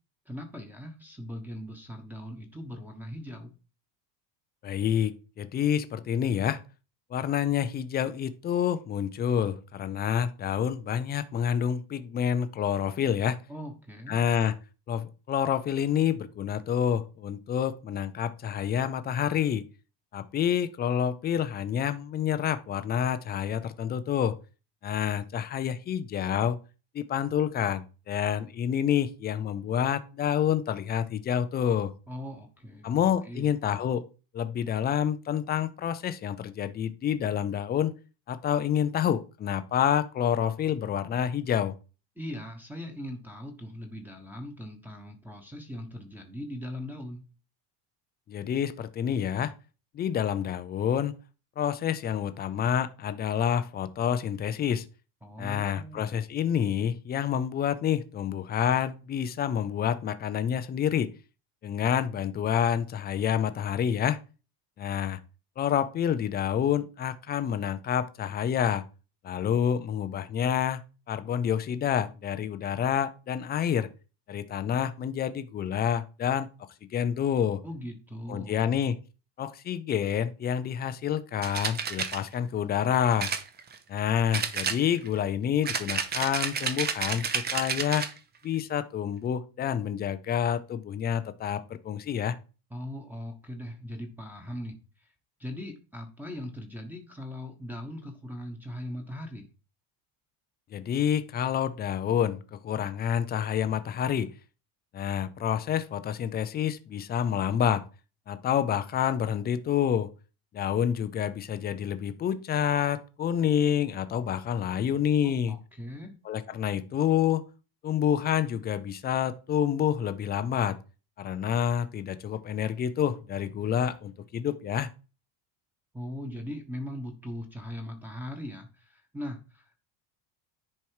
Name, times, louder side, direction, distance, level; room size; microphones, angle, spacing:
voice 1, 0.3-3.5 13.5-14.2 32.1-33.0 33.2-33.5 42.2-47.2 55.2-56.2 77.6-78.7 92.7-95.1 95.4-99.5 115.2-116.1 125.9-129.8, equal, 5° right, 1.1 m, -40 dB
voice 2, 4.6-6.6 7.1-13.4 14.1-14.6 14.9-19.7 20.1-24.4 24.8-26.6 26.9-31.9 32.8-34.0 34.3-37.9 38.3-41.7 48.3-49.5 49.9-51.1 51.6-54.9 55.4-61.1 61.6-64.2 64.8-65.2 65.6-68.9 69.2-70.8 71.1-73.9 74.3-76.5 76.9-77.6 78.3-79.0 79.4-83.3 83.9-88.1 88.4-92.4 100.7-104.3 104.9-107.9 108.3-110.1 110.5-115.6 116.3-117.4 117.8-120.8 121.2-124.9, left 9 dB, 20° left, 0.4 m, -28 dB
sound 1, 81.4-82.2 83.2-84.0 84.3-85.2 85.6-88.2, right 6 dB, 20° right, 0.6 m, -31 dB
10.5 x 4.6 x 4.7 m
cardioid pair, 160°, 48 cm